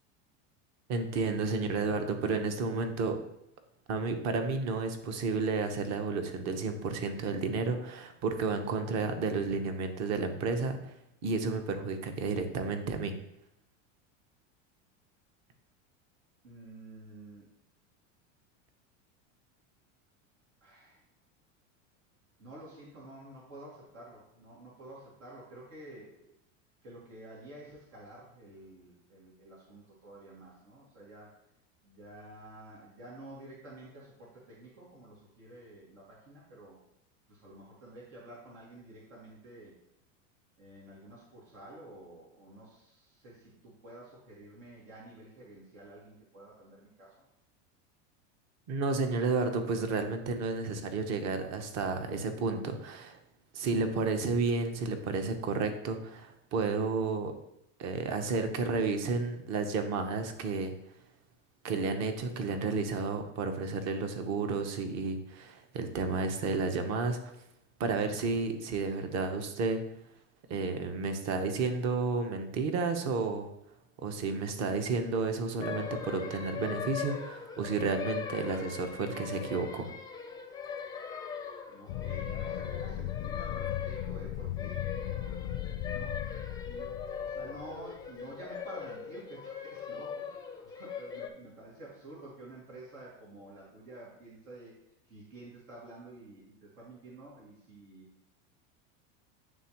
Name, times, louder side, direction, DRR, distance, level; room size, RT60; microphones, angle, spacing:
voice 1, 0.9-3.2 3.9-10.9 11.2-13.1 48.7-53.2 53.5-57.3 57.8-60.7 61.6-67.2 67.8-69.8 70.5-73.5 74.0-79.9, right 4 dB, 45° right, 7 dB, 0.9 m, -31 dB
voice 2, 16.4-17.4 20.6-21.0 22.4-26.3 26.8-31.4 31.8-36.8 37.3-39.7 40.6-47.2 81.7-84.8 85.8-86.9 87.2-90.4 90.6-94.7 95.1-98.1, right 1 dB, 80° right, -5 dB, 2.1 m, -50 dB
sound 1, 75.6-91.3, left 6 dB, 10° left, 0.5 m, -40 dB
sound 2, 81.9-88.0, left 13 dB, 65° left, 0.5 m, -37 dB
9.0 x 3.5 x 3.0 m, 0.79 s
supercardioid pair, 120°, 38 cm